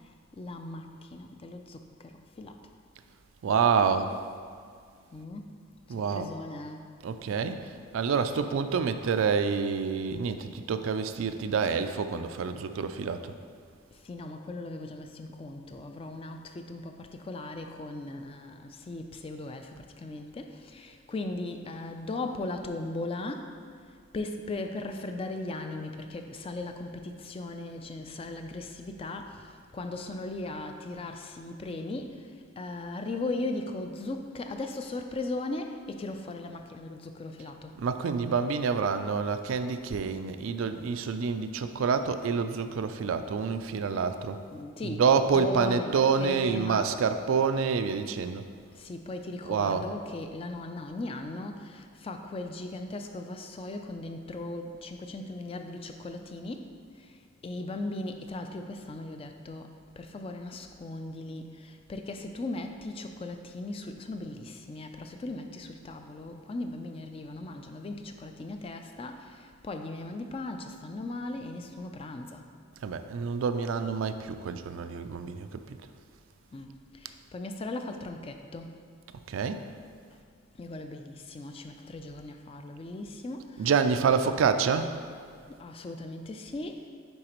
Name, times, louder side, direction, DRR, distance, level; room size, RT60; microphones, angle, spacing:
voice 1, 0.3-2.6 5.1-5.5 6.1-6.9 14.0-23.5 24.1-32.2 32.6-37.8 44.5-46.9 48.8-56.7 57.0-57.1 57.4-72.5 76.5-78.7 80.6-83.7 85.6-86.9, left 2 dB, 25° left, 6 dB, 0.3 m, -38 dB
voice 2, 3.4-4.1 5.9-6.3 7.0-7.6 7.9-13.3 37.8-44.4 44.8-48.5 49.5-49.9 72.8-75.6 79.3-79.6 83.6-84.9, right 5 dB, 75° right, 9 dB, 0.3 m, -27 dB
9.8 x 3.9 x 3.0 m, 2.1 s
head